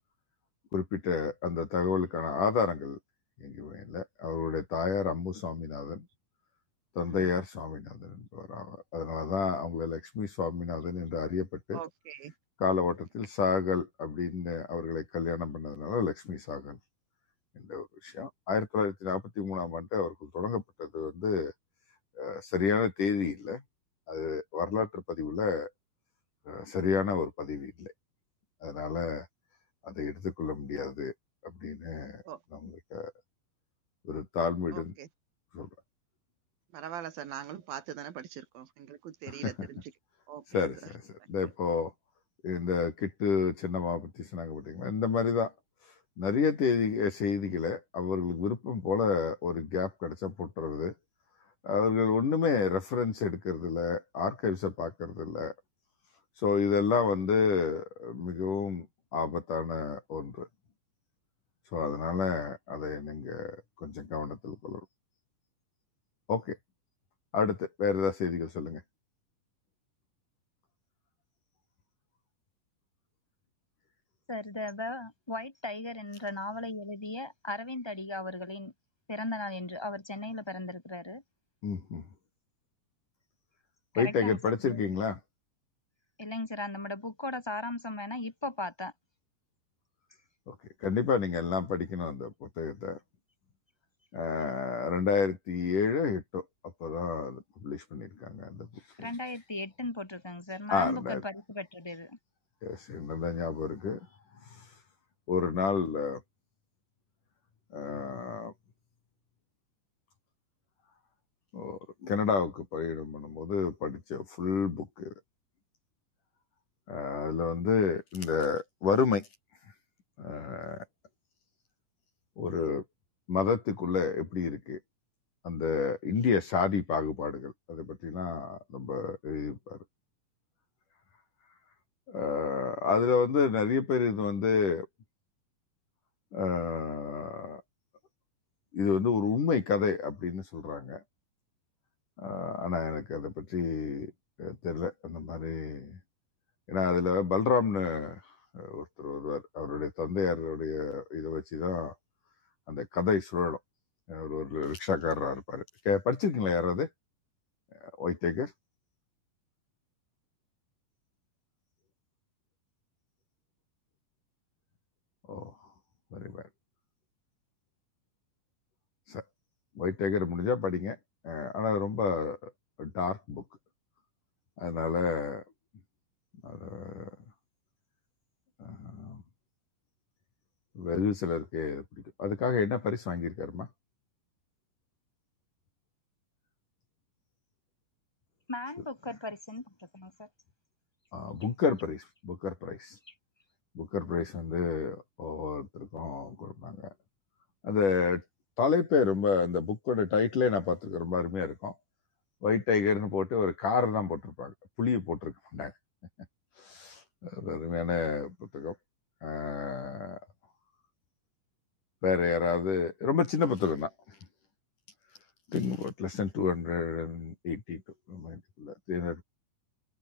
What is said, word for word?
குறிப்பிட்ட அந்த தகவலுக்கான ஆதாரங்கள் எங்கேயுமே இல்லை. அவருடைய தாயார் அம்மு சுவாமிநாதன், தந்தையார் சுவாமிநாதன் என்பவர் ஆவார். அதனாலதான் அவங்கள லட்சுமி சுவாமிநாதன் என்று அறியப்பட்டு ஓகே காலகட்டத்தில் சாகல் அப்படின்னு அவர்களை கல்யாணம் பண்ணதுனால லட்சுமி சாகல் என்ற ஒரு விஷயம். ஆயிரத்தி தொள்ளாயிரத்தி நாற்பத்தி மூணாம் ஆண்டு அவர்கள் தொடங்கப்பட்டது வந்து அஹ், சரியான தேதி இல்லை. அது வரலாற்று பதிவுல அஹ், சரியான ஒரு பதிவு இல்லை. அதனால அதை எடுத்துக்கொள்ள முடியாது அப்படின்னு ஓ நான் உங்களுக்கு ஒரு தாழ்மையுடன் ஓகே சொல்றேன். பரவாயில்ல சார், நாங்களும் பார்த்து தானே படிச்சிருக்கோம், எங்களுக்கும் தெரியல, தெரிஞ்சுக்க. ஓகே சரி சார், சரி சரி. இந்த தேங்க்யூ. இப்போ இந்த கிட்டு சின்னம்மா பத்தி சொன்னாங்க பார்த்தீங்களா, இந்த மாதிரி தான் நிறைய தேதி செய்திகளை அவர்களுக்கு விருப்பம் போல ஒரு கேப் கிடைச்சா போட்டுறது. அவர்கள் ஒண்ணுமே ரெஃபரன்ஸ் எடுக்கிறது இல்லை, ஆர்கைவ்ஸை பார்க்கறது இல்லை. ஸோ இதெல்லாம் வந்து மிகவும் ஆபத்தான ஒன்று. ஸோ அதனால அதை நீங்க கொஞ்சம் கவனத்தில் கொள்ளணும். ஓகே, அடுத்து வேற ஏதாவது செய்திகள் சொல்லுங்க. சார், த ஒயிட் டைகர் என்ற நாவலை எழுதிய அரவிந்த் அடிகா அவர்களின் பிறந்த நாள் என்று. அவர் சென்னையில பிறந்திருக்கிறாரு. ம் ம். White கரெக்டாங்க tiger sir? படிச்சிருக்கீங்களா? இல்லைங்க சார், அந்த புக்கோட சாராம்சம் வேணா இப்ப பார்த்தேன். ஓகே, கண்டிப்பா நீங்க எல்லாம் படிக்கணும் அந்த புத்தகத்தை. அஹ், ரெண்டாயிரத்தி ஏழு எட்டோ அப்போதான் அது பப்ளிஷ் பண்ணியிருக்காங்க அந்த புக். ரெண்டாயிரத்தி எட்டுன்னு போட்டிருக்காங்க சார். ஆ மேன் புக்கர் ரெண்டாயிரத்தி பரிசு பெற்றது இது. எஸ், நல்லா ஞாபகம் இருக்கு. ஒரு நாள் அஹ், ஒரு கனடாவுக்கு பயணம் பண்ணும்போது படிச்ச ஃபுல் புக். அதுல வந்து இந்த வறுமை அஹ், ஒரு மதத்துக்குள்ள எப்படி இருக்கு, அந்த இந்திய சாதி பாகுபாடுகள் அதை பற்றிலாம் ரொம்ப எழுதியிருப்பாரு. அஹ், அதுல வந்து நிறைய பேர் இது வந்து அஹ், இது வந்து ஒரு உண்மை கதை அப்படின்னு சொல்றாங்க. அஹ், ஆனா எனக்கு அதை பற்றி அஹ், தெரியல அந்த மாதிரி. ஏன்னா அதுல பல்ராம்னு அஹ், ஒருத்தர் வருவார். அவருடைய தந்தையாருடைய இதை வச்சுதான் அந்த கதை சுழலும். அவர் ஒரு ரிக்ஷாக்காரரா இருப்பாரு. கே- படிச்சிருக்கீங்களா யாராவது ஒயிட் டைகர்? ஓ, very bad. Sir, white tiger முடிஞ்சா படிங்க. அஹ், ஆனா அது ரொம்ப டார்க் புக். அதனால அது அஹ், வெகு சிலருக்கு பிடிக்கும். அதுக்காக என்ன பரிசு வாங்கியிருக்காருமா? மேன் புக்கர் பரிசுன்னு போட்டிருக்காங்க சார். அஹ், Booker price Booker price Booker price வந்து ஒவ்வொருத்தருக்கும் கொடுப்பாங்க. அந்த தலைப்பே ரொம்ப, அந்த புக்கோட டைட்டிலே நான் பார்த்துருக்கேன், ரொம்ப அருமையா இருக்கும். ஒயிட் டைகர்னு போட்டு ஒரு கார் தான் போட்டிருப்பாங்க, புளியை போட்டிருக்க மாட்டாங்க. அது அருமையான புத்தகம். அஹ், வேற யாராவது? ரொம்ப சின்ன புத்தகம் தான், think about less than two hundred and eighty two three hundred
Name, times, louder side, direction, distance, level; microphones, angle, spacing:
voice 1, 0.7-3.0 3.4-6.0 7.0-11.8 12.6-16.8 17.6-21.5 22.2-23.6 24.1-25.7 26.5-27.9 28.6-29.3 29.8-31.1 31.4-32.2 32.5-33.1 34.1-34.9 35.5-35.7 40.5-41.0 41.3-41.9 42.4-45.5 46.2-50.9 51.6-55.5 56.4-58.9 59.1-60.5 61.7-64.8 66.3-66.6 67.3-68.8 81.6-82.1 84.0-85.2 90.5-90.6 90.8-93.0 94.1-96.4 96.8-98.7 99.0-99.1 100.7-101.2 102.6-104.1 104.6-104.7 105.3-106.2 107.7-108.5 111.5-115.1 116.9-119.3 120.2-120.8 122.4-122.8 123.3-124.8 125.4-129.8 132.1-134.9 136.3-137.6 138.7-141.0 142.2-144.1 144.4-146.0 146.7-148.2 148.5-151.9 152.7-153.6 154.1-156.9 158.0-158.5 165.3-165.5 166.1-166.4 169.1-169.2 169.8-171.0 171.2-172.5 172.8-173.4 174.6-175.4 176.4-177.1 178.6-179.2 180.8-181.8 182.2-183.7 191.1-193.0 193.8-196.9 197.6-198.2 198.6-201.7 202.4-205.7 206.6-208.8 209.2-210.2 212.0-213.9 215.5-217.8 218.1-219.2, left 5 dB, 60° left, 5.1 m, -30 dB
voice 2, 11.7-12.3 32.3-32.4 34.7-35.1 36.7-39.0 39.2-39.5 40.3-40.4, right 10 dB, 85° right, 3.9 m, -41 dB
voice 3, 74.3-78.7 79.1-81.2 83.9-84.4 84.6-85.0 86.2-88.9 99.0-102.2 188.5-190.3 193.1-193.2, left 2 dB, 25° left, 0.5 m, -37 dB
omnidirectional pair, 4.1 m